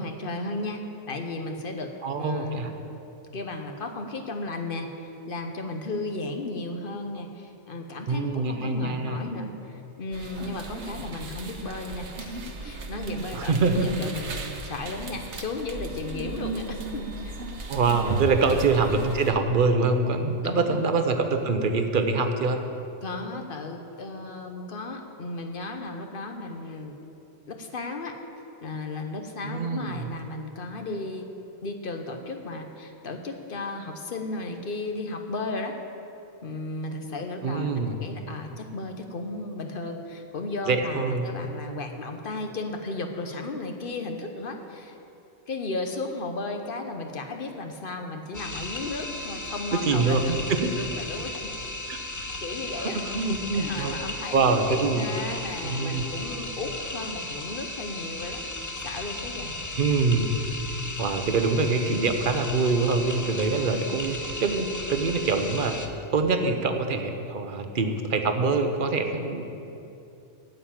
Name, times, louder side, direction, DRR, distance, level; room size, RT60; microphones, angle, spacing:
voice 1, 0.0-2.7 3.3-17.3 18.4-18.6 20.4-20.9 23.0-27.0 27.5-28.2 28.6-31.3 31.6-35.8 36.4-45.0 45.5-50.4 50.8-51.7 52.1-53.0 53.5-54.4 54.7-58.4 58.8-59.6 63.4-63.7, left 2 dB, 50° left, 5 dB, 1.0 m, -35 dB
voice 2, 2.0-2.7 8.1-9.2 13.3-14.0 17.7-22.6 29.4-30.1 37.4-38.0 40.7-41.3 49.7-50.7 51.9-52.0 52.8-54.0 54.3-55.1 55.6-56.0 59.7-60.4 61.0-65.8 66.1-69.4, right 4 dB, 50° right, 7 dB, 0.9 m, -25 dB
Blackfriars - Announcement the station is closed, 10.1-19.3, right 3 dB, 70° right, 1.3 m, -36 dB
sound 1, 48.3-65.9, left 2 dB, 25° left, 0.4 m, -35 dB
9.3 x 7.6 x 8.7 m, 2.9 s
omnidirectional pair, 1.2 m